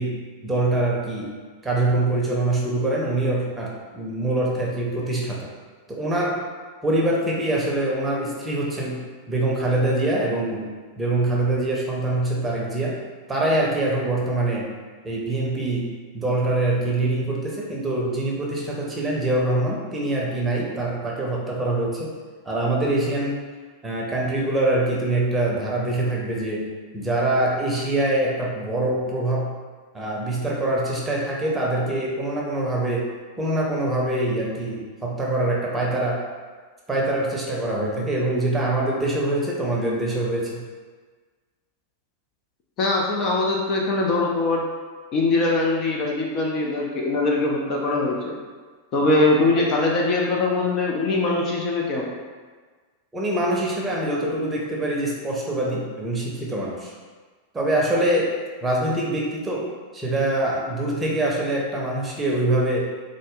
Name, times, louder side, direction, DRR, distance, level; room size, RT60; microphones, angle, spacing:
voice 1, 0.0-1.3 1.6-5.5 5.9-6.4 6.8-10.7 11.0-13.0 13.3-14.7 15.0-22.1 22.4-23.4 23.8-26.7 26.9-29.5 29.9-33.1 33.4-36.2 36.9-40.6 53.1-56.9 57.5-62.9, right 1 dB, 15° right, -3 dB, 0.7 m, -24 dB
voice 2, 42.8-44.7 45.1-48.4 48.9-52.1, left 2 dB, 35° left, -1 dB, 0.5 m, -22 dB
3.7 x 2.1 x 3.9 m, 1.5 s
figure-of-eight pair, 90°, 0 cm